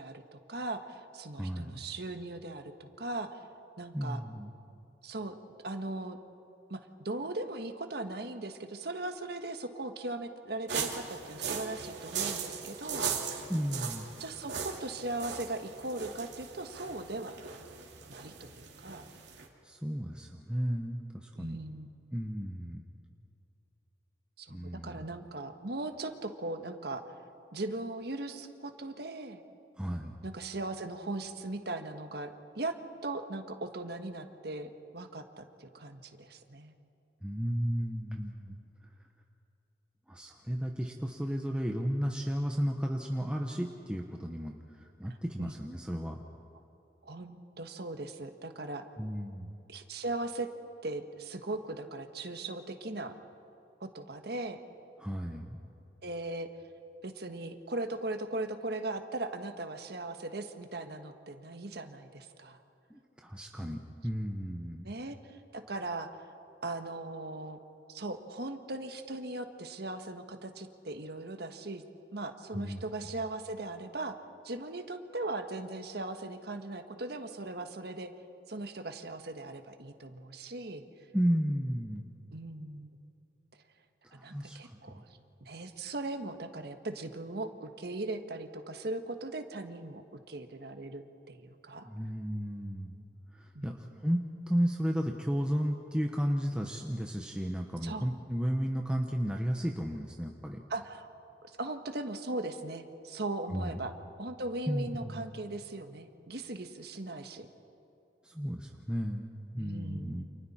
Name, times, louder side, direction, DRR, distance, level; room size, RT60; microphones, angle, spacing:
voice 1, 0.0-3.4 3.8-4.2 5.0-5.3 5.6-6.2 6.7-6.8 7.0-13.0 14.2-17.4 18.1-19.1 21.4-21.9 24.4-27.0 27.5-29.4 30.2-32.7 33.0-36.7 45.4-45.5 47.0-48.8 49.7-50.5 50.8-53.1 53.8-54.6 56.0-56.5 57.0-62.6 64.8-66.1 66.6-67.6 67.9-71.8 72.1-74.1 74.4-78.1 78.5-80.8 82.3-82.9 84.1-85.0 85.4-91.9 93.5-93.9 97.8-98.1 100.7-101.1 101.4-103.9 104.2-107.5 109.5-110.3, right 2 dB, 65° right, 7 dB, 1.5 m, -39 dB
voice 2, 1.3-1.8 3.9-4.5 13.5-14.1 19.6-21.6 22.1-22.8 24.5-25.0 29.8-30.1 37.2-38.6 40.1-46.2 49.0-49.5 55.0-55.6 62.9-64.9 72.5-72.8 81.1-82.1 84.1-85.0 91.8-93.0 93.3-100.6 103.5-103.7 104.7-105.3 108.2-109.3 109.5-110.3, equal, 5° right, 1 dB, 1.0 m, -33 dB
sound 1, 10.7-19.5, right 6 dB, 85° right, 2.6 m, -39 dB
29.5 x 27.5 x 4.4 m, 2.9 s
head